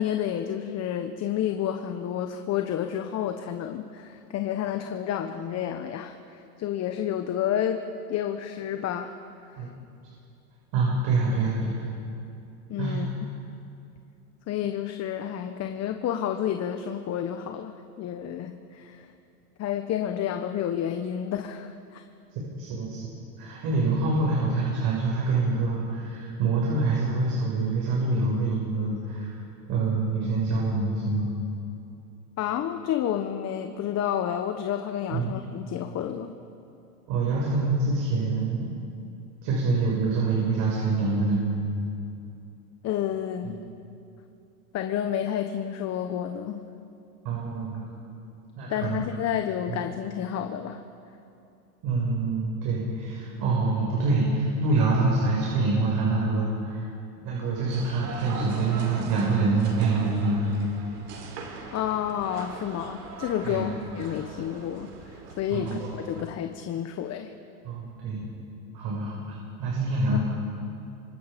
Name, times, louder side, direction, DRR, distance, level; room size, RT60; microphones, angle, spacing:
voice 1, 0.0-7.8 8.1-9.1 9.6-9.7 12.7-13.3 14.5-19.1 19.6-22.0 32.4-36.3 42.8-43.6 44.7-46.6 48.7-50.8 61.7-64.9 65.4-67.3 70.1-70.2, left 10 dB, 35° left, 6 dB, 1.3 m, -30 dB
voice 2, 10.7-11.9 12.8-13.0 22.6-23.0 23.4-29.4 29.7-31.3 35.1-35.3 37.1-38.7 39.4-41.6 43.4-43.6 47.2-47.9 48.6-49.0 49.7-49.8 51.8-56.8 57.2-60.5 63.4-63.7 65.5-65.9 67.6-68.3 68.7-70.2, right 3 dB, 50° right, -4 dB, 6.8 m, -26 dB
sound 1, 57.7-66.2, right 4 dB, 90° right, 4.7 m, -41 dB
27.5 x 25.5 x 5.3 m, 2.6 s
supercardioid pair, 115°, 46 cm